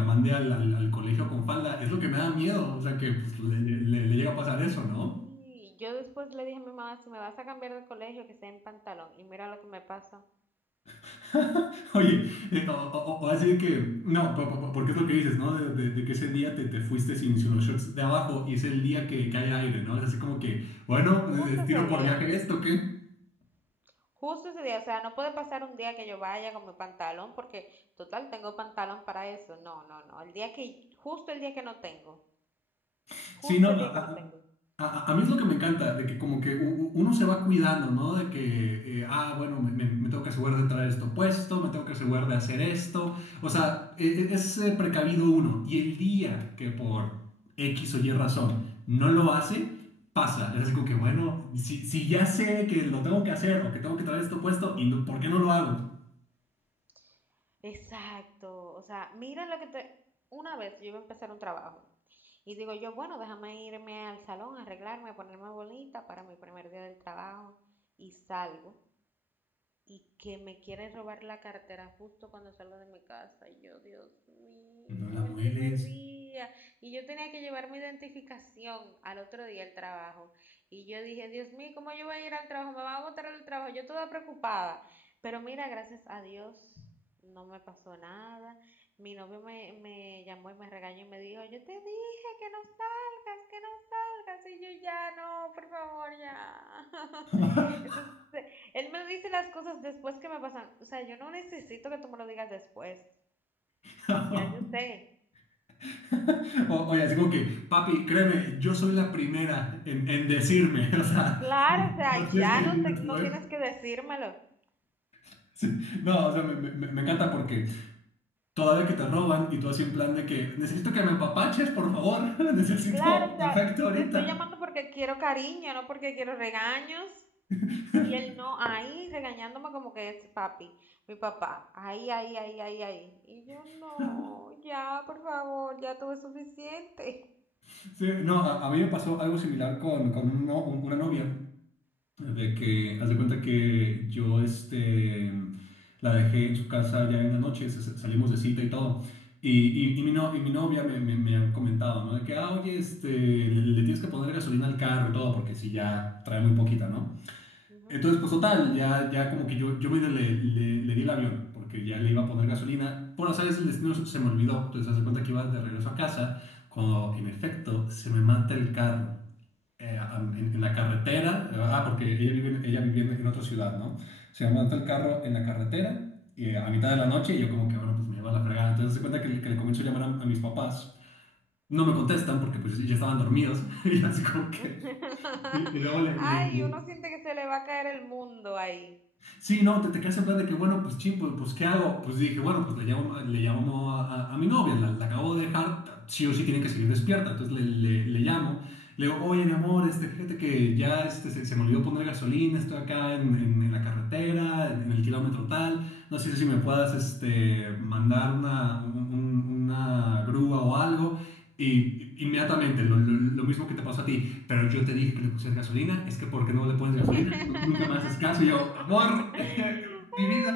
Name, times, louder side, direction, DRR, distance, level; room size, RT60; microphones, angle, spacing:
voice 1, 0.0-5.2 10.9-22.9 33.1-34.2 34.8-47.1 47.6-49.7 50.2-55.8 74.9-75.9 97.3-98.1 103.8-104.5 105.8-111.8 112.1-113.3 115.3-117.9 118.6-124.3 127.5-128.1 134.0-134.3 137.7-141.3 142.2-157.6 157.9-169.1 169.8-176.0 176.4-181.2 181.7-184.8 185.2-185.3 185.5-186.7 189.2-220.5, left 3 dB, 35° left, 3 dB, 0.8 m, -27 dB
voice 2, 4.9-10.2 21.4-22.1 24.2-30.7 31.0-32.2 33.4-34.3 57.6-59.9 60.3-61.8 62.2-67.5 68.0-68.7 69.9-74.1 74.4-86.7 87.2-87.6 87.9-88.5 89.0-97.2 98.0-98.1 98.3-103.0 104.3-105.0 111.4-114.3 122.9-123.6 124.0-127.1 128.1-137.2 157.7-158.0 184.6-188.9 216.9-218.2 218.5-218.8 219.3-220.5, right 2 dB, 10° right, 8 dB, 0.4 m, -38 dB
3.8 x 2.5 x 4.4 m, 0.65 s
cardioid pair, 70°, 19 cm